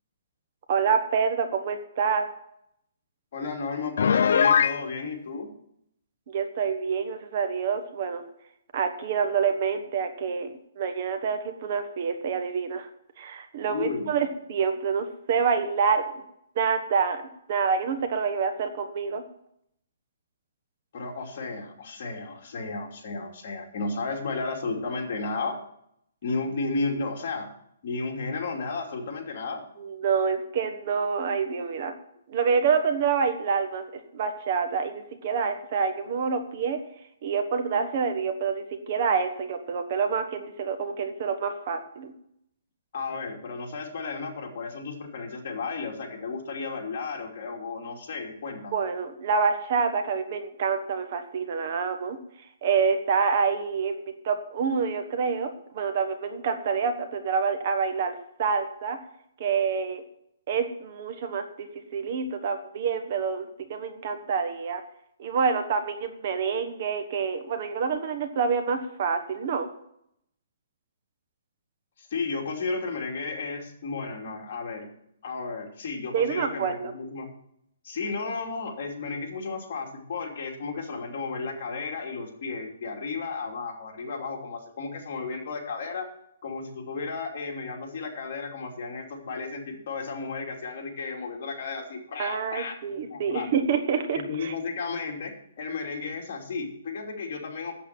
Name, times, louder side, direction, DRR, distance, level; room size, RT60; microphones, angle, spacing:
voice 1, 0.7-2.3 6.3-8.2 8.7-12.9 13.2-16.2 16.5-17.2 17.5-19.2 29.8-31.9 32.3-33.8 34.1-36.8 37.2-42.1 48.7-52.2 52.6-54.0 54.2-59.0 59.4-60.0 60.5-64.8 65.2-69.7 76.1-76.9 92.2-94.5, right 6 dB, 40° right, 7 dB, 1.2 m, -27 dB
voice 2, 3.3-5.5 13.7-14.1 20.9-25.6 26.2-27.5 27.8-29.6 42.9-48.8 72.0-74.9 75.2-77.3 77.8-86.1 86.4-93.5 94.1-97.8, left 4 dB, 45° left, 0 dB, 2.9 m, -33 dB
Piano, 4.0-4.8, left 7 dB, 65° left, 0.6 m, -20 dB
8.4 x 8.0 x 8.9 m, 0.73 s
hypercardioid pair, 165°, 0 cm